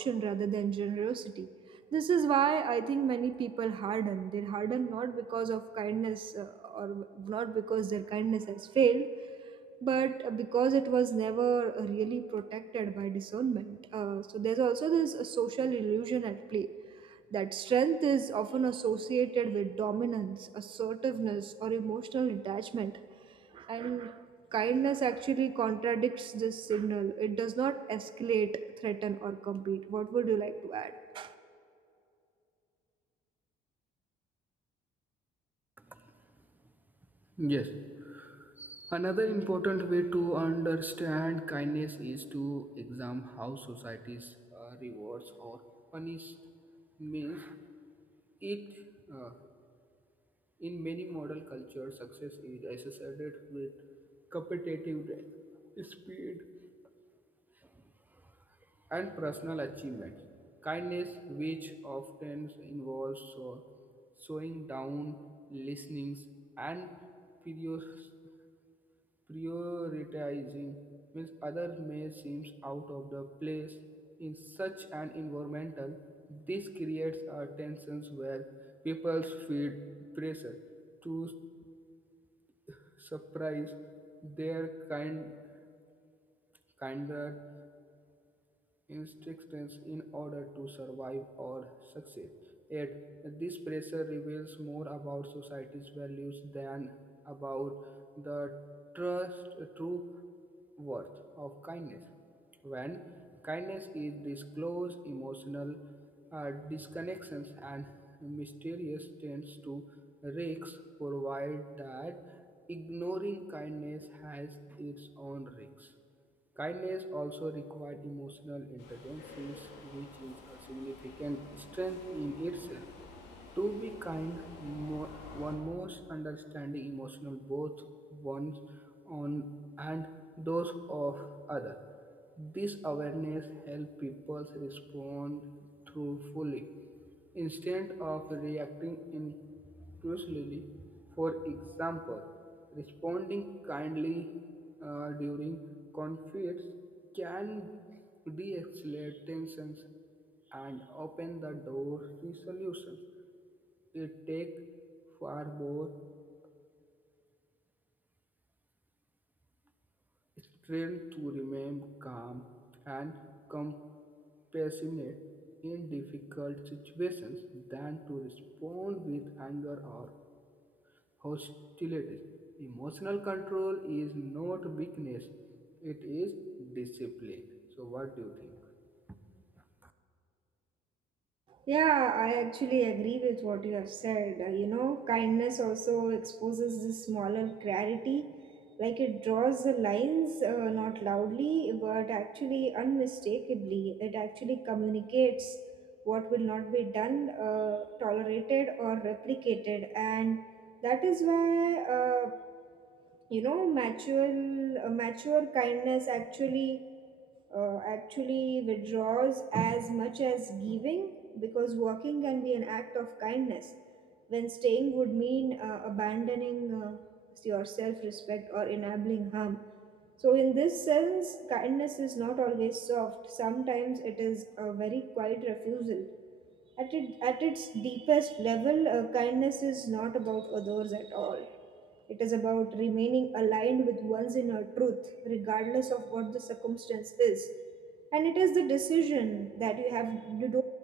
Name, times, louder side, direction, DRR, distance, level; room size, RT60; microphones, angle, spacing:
voice 1, 0.0-9.1 9.8-16.7 17.0-22.9 23.5-24.2 24.5-31.3 181.7-188.3 188.8-195.6 196.1-200.4 200.8-202.3 203.3-206.8 207.5-213.7 214.3-217.0 217.4-219.6 220.2-226.1 226.8-231.5 232.1-237.5 238.1-240.6, right 7 dB, 30° right, 13 dB, 0.4 m, -31 dB
voice 2, 35.8-36.1 37.4-45.6 45.9-46.4 47.0-47.6 48.4-49.4 50.6-53.7 54.3-55.2 55.8-56.4 57.6-57.7 58.1-58.3 58.9-60.1 60.6-63.6 64.2-65.2 65.5-66.3 66.6-66.9 67.4-68.1 69.3-70.8 71.1-73.8 74.2-76.0 76.3-78.5 78.8-79.8 80.1-80.6 81.0-81.4 82.7-83.7 84.2-85.3 86.8-87.4 88.9-92.3 92.7-93.0 93.2-96.9 97.2-97.8 98.2-98.5 98.9-100.1 100.8-101.1 101.4-102.0 102.6-103.0 103.3-105.8 106.3-107.9 108.2-109.8 110.2-112.2 112.7-115.9 116.6-122.9 123.6-127.8 128.1-129.5 129.8-130.1 130.4-131.8 132.4-135.5 135.9-136.7 137.3-139.4 140.0-140.7 141.1-142.2 142.7-144.3 144.8-145.6 145.9-146.7 147.1-147.7 148.3-149.8 150.5-153.0 153.9-154.5 155.2-155.9 160.4-162.5 162.9-163.2 163.5-163.8 164.5-165.2 165.6-170.1 171.2-171.5 171.8-172.2 172.6-175.3 175.8-177.4 177.8-178.6 179.8-179.9, right 2 dB, 10° right, 10 dB, 0.8 m, -38 dB
Subway metro underground, 118.8-125.6, left 3 dB, 80° left, 2.7 m, -51 dB
11.5 x 11.0 x 6.3 m, 2.6 s
cardioid pair, 110°, 17 cm